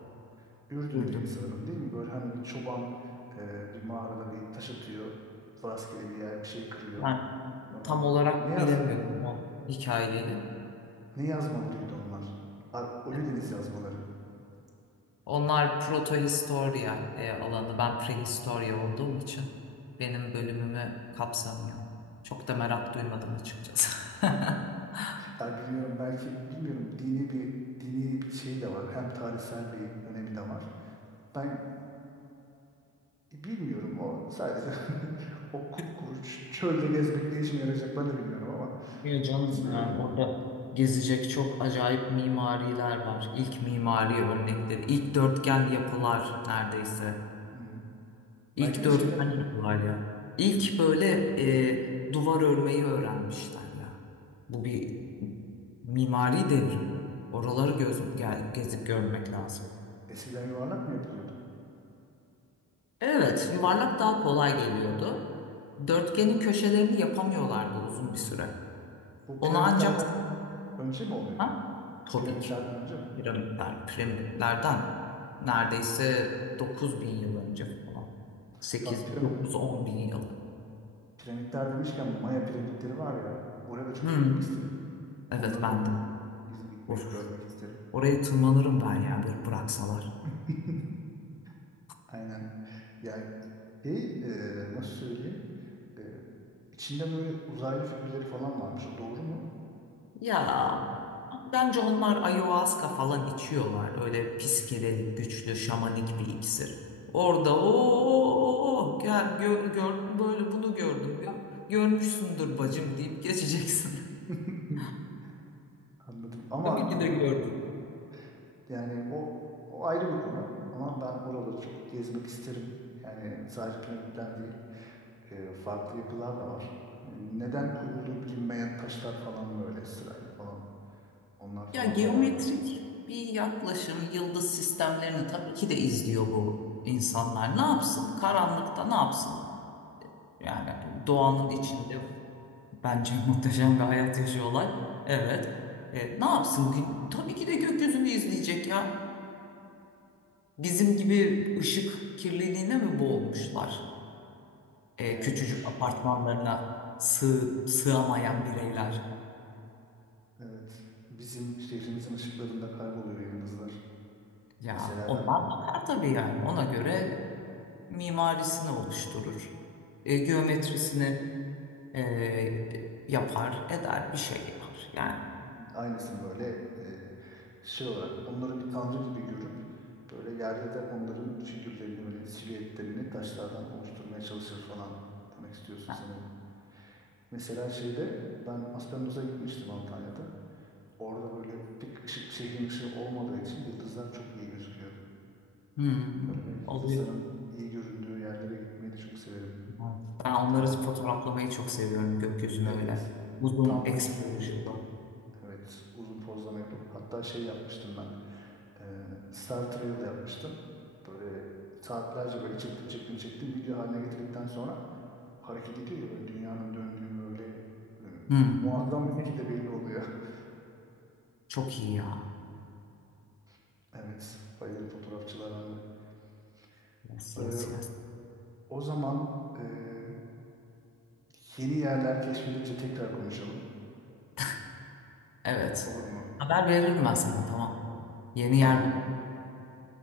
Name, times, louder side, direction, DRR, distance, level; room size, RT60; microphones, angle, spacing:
voice 1, 0.4-5.1 5.6-7.0 7.7-8.0 8.4-8.7 11.1-12.3 12.7-14.0 25.2-31.0 31.3-31.6 33.3-39.1 39.5-39.9 47.5-47.9 48.6-49.2 60.1-61.4 69.3-70.1 70.8-71.4 72.2-73.0 78.5-79.3 81.2-83.4 83.7-84.4 84.6-84.7 85.4-86.1 86.5-87.8 90.2-90.8 91.4-91.5 92.1-93.3 93.8-96.2 96.8-99.4 100.5-101.0 114.3-114.9 115.2-115.3 116.0-117.3 118.1-118.3 118.7-119.3 119.7-122.7 123.0-126.7 127.0-130.6 131.4-132.3 141.3-141.5 155.1-156.1 160.4-163.8 164.7-165.3 175.4-184.9 185.3-186.2 186.7-187.0 187.3-190.3 190.5-190.7 191.0-195.0 196.3-199.5 200.5-200.7 202.6-203.1 203.6-204.8 205.3-210.5 211.0-211.5 211.8-215.0 215.4-217.6 218.0-220.5 223.5-223.6 223.9-225.8 226.6-226.8 227.4-227.7 228.7-229.2 229.5-230.2 231.3-233.6 235.9-236.3 238.6-238.9, right 1 dB, 10° right, -1 dB, 1.0 m, -37 dB
voice 2, 0.9-1.5 7.0-7.3 7.8-9.4 9.7-10.4 15.3-19.5 20.0-21.8 22.2-24.6 24.9-25.3 39.0-40.3 40.7-47.2 48.6-50.0 50.4-54.0 54.5-54.9 55.2-55.3 55.8-56.8 57.3-59.6 63.0-65.2 65.8-68.5 69.4-69.9 71.4-71.5 72.1-72.5 73.2-74.9 75.4-78.1 78.6-80.3 84.0-84.5 85.3-86.0 86.9-87.2 87.9-90.1 100.2-100.8 101.3-106.7 107.1-111.4 111.7-114.0 114.8-114.9 116.6-117.5 131.7-132.8 133.1-136.6 136.8-139.4 140.0-140.1 140.4-142.1 142.8-145.5 145.9-148.9 150.6-153.8 155.0-156.6 157.0-159.0 164.6-167.2 167.9-169.5 170.0-171.2 171.9-172.8 173.1-175.2 185.9-186.0 195.8-196.4 196.7-197.0 199.8-200.0 200.2-203.0 203.4-204.8 218.3-218.6 221.5-222.3 227.1-227.8 234.4-234.6 235.4-235.9 236.4-237.7 238.3-238.9, left 6 dB, 75° left, 6 dB, 0.8 m, -28 dB
11.5 x 6.6 x 4.3 m, 2.9 s
wide cardioid pair, 160°, 34 cm